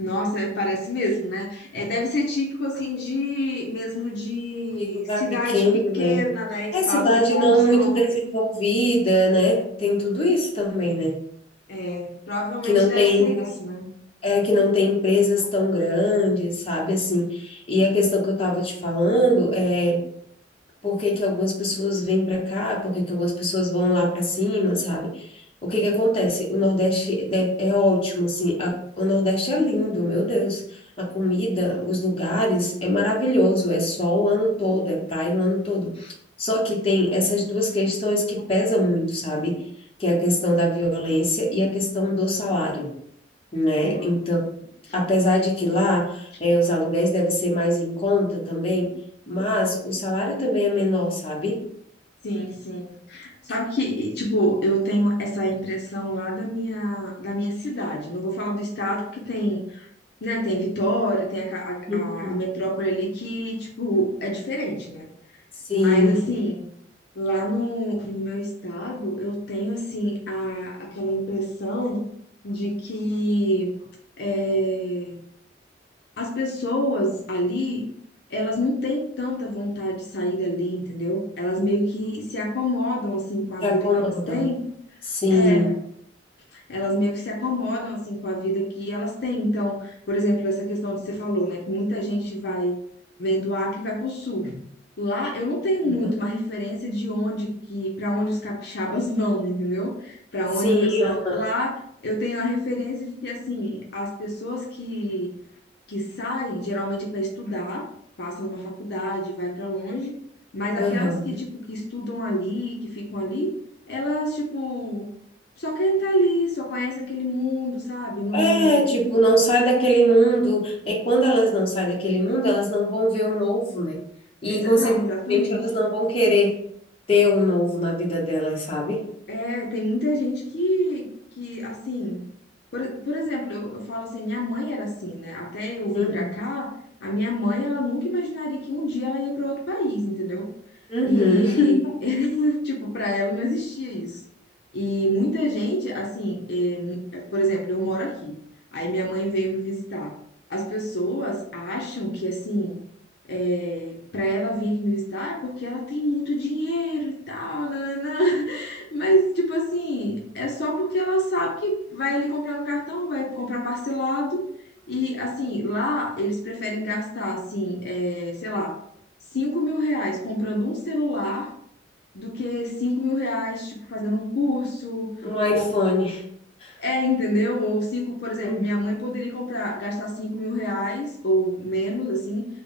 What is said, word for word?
Nossa, é, parece mesmo, né? É, deve ser típico assim de mesmo de Lugar cidade pequeno, né? pequena, né? Que É fala um cidade pouco não muito seu. desenvolvida, né? Tem tudo isso também, né? Que Provavelmente não deve ser tem, isso, né? é, que não tem empresas tão grandes, sabe, assim. E a questão que eu estava te falando é por que que algumas pessoas vêm para cá, por que que algumas pessoas vão lá para cima, sabe? O que que acontece? O Nordeste é, é ótimo, assim, a- o Nordeste é lindo, meu Deus. A comida, os lugares, é maravilhoso, é sol o ano todo, é praia o ano todo. Só que tem essas duas questões que pesam muito, sabe? Que é a questão da violência e a questão do salário, né? É. Então, apesar de que lá eh, os aluguéis devem ser mais em conta também, mas o salário também é menor, sabe? Sim, sim. Sabe que, tipo, eu tenho essa impressão lá da minha, da minha cidade. Não vou falar do estado porque tem, né, tem Vitória, tem a, ca- a, a Uhum. metrópole ali que, tipo, é diferente, né? Mas, Sim. assim, lá no, no meu estado, eu tenho, assim, a, aquela impressão de que é, as pessoas ali, elas não têm tanta vontade de sair dali, entendeu? Elas meio que se acomodam, assim, com a Se vida que elas acomoda. têm. É, Sim. elas meio que se acomodam, assim, com a vida que elas têm. Então, por exemplo, essa questão que você falou, né? Que muita gente vai, vem do Acre e vai para o Sul. Lá, eu não tenho muito uma referência de onde que, para onde os capixabas vão, entendeu? Para onde o Sim, pessoal. aham. Lá, eu tenho a referência de que, assim, as pessoas que, que saem, geralmente é para estudar, passam na faculdade, vai para longe, mas aquelas que, Aham. tipo, que estudam ali, que ficam ali, elas, tipo, só querem estar ali, só conhecem aquele mundo, sabe? É, Não. tipo, não sai daquele mundo. É quando elas não saem daquele mundo, elas não vão ver o novo, né? E, Exa- Não, consequentemente, elas exatamente. não vão querer ter o novo na vida delas, sabe? É, tem muita gente que, que assim, por, por exemplo, eu, eu falo assim, minha mãe era assim, né? Até eu vir pra Uhum. cá, a minha mãe, ela nunca imaginaria que um dia ela ia para outro país, entendeu? E, Uhum. tipo, pra ela não existia isso. E muita gente, assim, é, por exemplo, eu moro aqui, aí minha mãe veio me visitar. As pessoas acham que, assim, é, para ela vir me visitar é porque ela tem muito dinheiro e tal, nananã. Mas, tipo assim, é só porque ela sabe que vai ali comprar no cartão, vai comprar parcelado. E, assim, lá eles preferem gastar, assim, é, sei lá, cinco mil reais comprando um celular do que cinco mil reais, tipo, fazendo um curso. Um Ou, iPhone. é, entendeu? Ou cinco, por exemplo, minha mãe poderia comprar, gastar cinco mil reais ou menos, assim,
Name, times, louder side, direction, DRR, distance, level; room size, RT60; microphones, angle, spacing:
voice 1, 0.0-8.1 11.7-13.9 43.8-44.1 44.9-45.0 52.2-59.9 60.2-65.1 65.7-66.7 67.2-72.1 72.4-73.7 74.2-75.2 76.2-77.8 78.3-84.6 85.3-85.7 86.5-92.8 93.2-94.6 95.0-101.7 102.0-105.4 105.9-107.9 108.2-110.1 110.5-113.5 113.9-115.1 115.6-118.8 124.5-125.7 129.3-131.1 131.4-132.3 132.7-136.7 137.0-140.5 141.0-144.2 144.7-148.3 148.7-150.2 150.5-152.8 153.3-164.4 164.9-168.8 169.3-171.5 172.1-175.2 175.5-175.7 176.8-182.5, equal, 65° left, -1 dB, 0.6 m, -27 dB
voice 2, 4.8-5.2 5.5-6.2 6.7-11.2 12.6-13.3 14.2-20.0 20.8-30.6 31.0-36.1 36.4-39.6 40.0-42.9 43.5-44.4 44.9-48.9 49.3-51.6 61.9-62.4 65.7-66.2 83.6-84.4 85.0-85.7 96.0-96.1 100.6-101.4 110.8-111.4 118.3-124.0 124.4-125.0 125.3-126.6 127.1-129.0 135.9-136.3 140.9-141.8 175.2-176.2 176.6-176.7 178.4-178.7, left 1 dB, 30° left, -2 dB, 0.9 m, -22 dB
3.4 x 2.1 x 3.7 m, 0.69 s
head